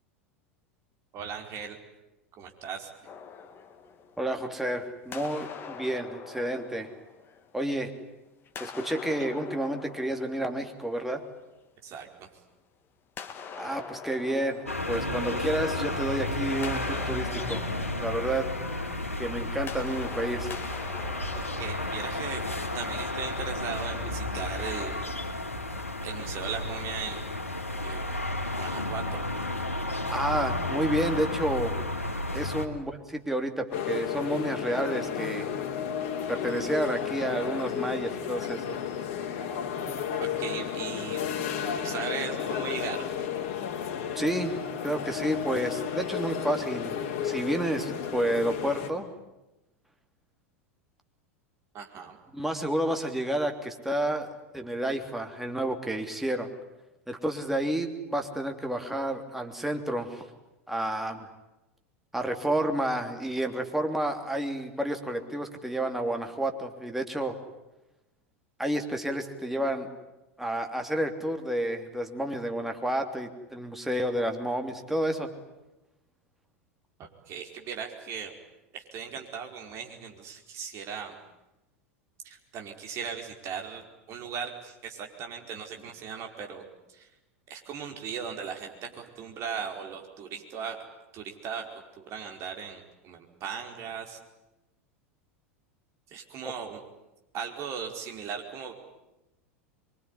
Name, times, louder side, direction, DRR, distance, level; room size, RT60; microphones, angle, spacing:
voice 1, 1.1-1.8 2.4-2.9 11.8-12.3 21.5-22.4 22.7-25.0 26.0-27.3 27.8-28.3 28.6-29.3 40.2-41.2 41.7-43.1 51.7-52.2 77.0-78.3 78.7-81.2 82.2-87.1 87.5-90.8 91.1-94.2 96.1-96.8 97.3-98.7, right 6 dB, 40° right, 3 dB, 4.7 m, -38 dB
sound 1, 3.0-4.7 5.1-7.9 8.4-11.3 13.2-15.9 16.3-22.9, left 6 dB, 30° left, 2.2 m, -44 dB
voice 2, 4.2-6.9 7.5-7.9 8.6-11.2 13.6-14.6 14.9-17.6 18.0-18.5 19.2-20.5 30.1-31.7 32.3-35.5 36.3-38.8 44.2-46.9 47.2-49.1 52.3-56.5 57.1-60.2 60.7-61.3 62.1-67.4 68.6-69.9 70.4-75.3, right 1 dB, 5° right, 4 dB, 3.2 m, -30 dB
sound 2, 14.7-32.7, left 2 dB, 85° left, 2.8 m, -32 dB
sound 3, 33.7-48.9, left 8 dB, 50° left, 3.2 m, -33 dB
25.0 x 24.0 x 10.0 m, 0.99 s
figure-of-eight pair, 85°, 7 cm